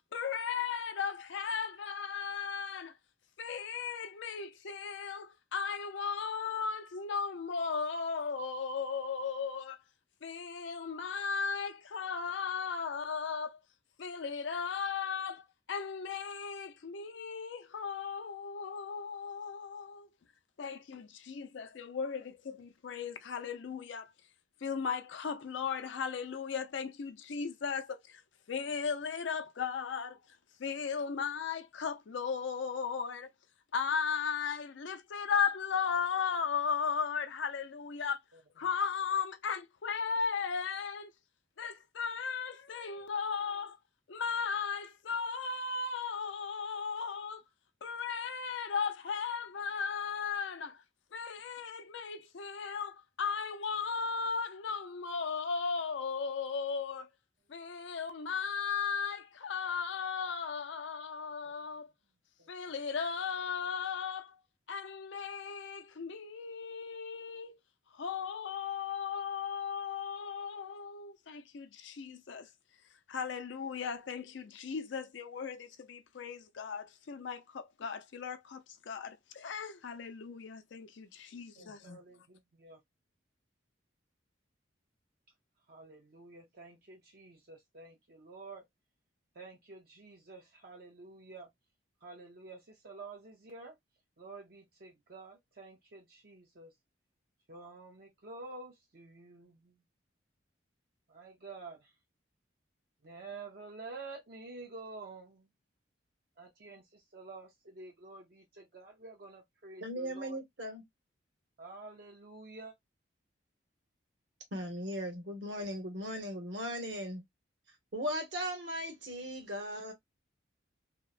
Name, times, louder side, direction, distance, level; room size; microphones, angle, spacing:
voice 1, 0.1-2.9 3.4-9.8 10.2-13.6 14.0-20.1 20.6-24.1 24.6-28.2 28.5-30.2 30.6-33.3 33.7-38.2 38.6-41.1 41.6-43.8 44.1-47.4 47.8-50.8 51.1-57.1 57.5-61.9 62.5-64.4 64.7-67.6 67.9-72.5 73.1-82.0, left 6 dB, 75° left, 0.5 m, -36 dB
voice 2, 81.6-82.8 85.7-88.6 89.4-91.5 92.0-93.7 94.2-96.7 97.5-99.8 101.1-101.9 103.0-105.5 106.4-110.4 111.6-112.7, right 3 dB, 50° right, 0.5 m, -49 dB
voice 3, 109.8-110.8 114.5-117.2 117.9-119.9, equal, 70° right, 1.0 m, -38 dB
2.8 x 2.1 x 2.3 m
head